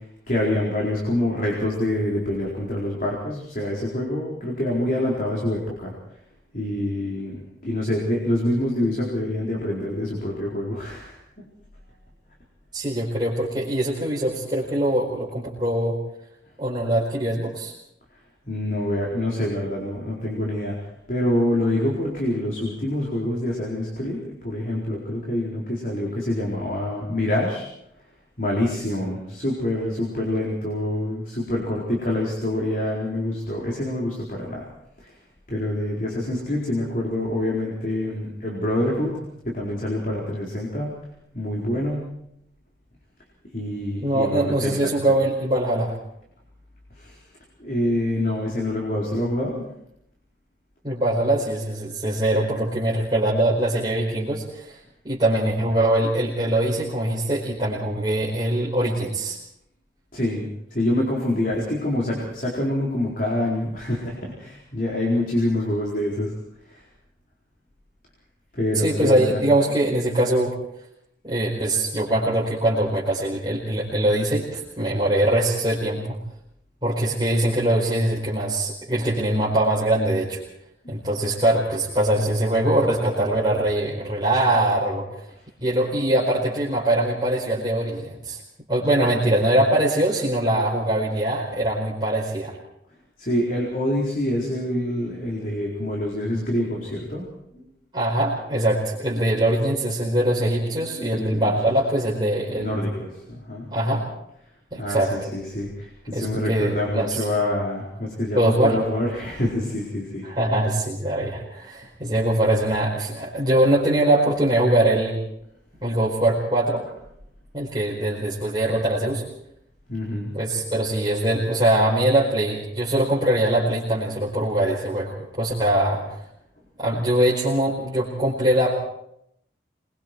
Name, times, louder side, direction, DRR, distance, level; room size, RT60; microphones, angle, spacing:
voice 1, 0.3-5.9 6.5-11.2 18.5-27.6 28.4-34.7 35.0-35.1 35.5-41.0 41.3-42.1 43.5-45.1 47.0-47.2 47.6-49.7 57.9-58.0 60.1-66.3 66.7-66.8 68.5-69.8 93.2-97.2 97.5-97.7 100.7-101.8 102.5-103.7 104.7-110.5 119.9-120.4, left 1 dB, 50° left, -3 dB, 4.4 m, -26 dB
voice 2, 12.7-16.0 16.6-17.7 44.0-46.0 50.8-54.8 55.0-59.4 68.7-70.5 71.2-76.2 76.8-80.4 80.9-85.1 85.6-88.4 88.7-92.6 97.9-102.9 103.7-104.0 104.7-105.3 106.1-107.2 108.3-108.8 110.2-115.2 115.8-116.8 117.5-119.2 120.3-126.0 126.8-128.7, right 1 dB, 25° right, -6 dB, 4.7 m, -22 dB
27.0 x 22.0 x 4.7 m, 0.76 s
head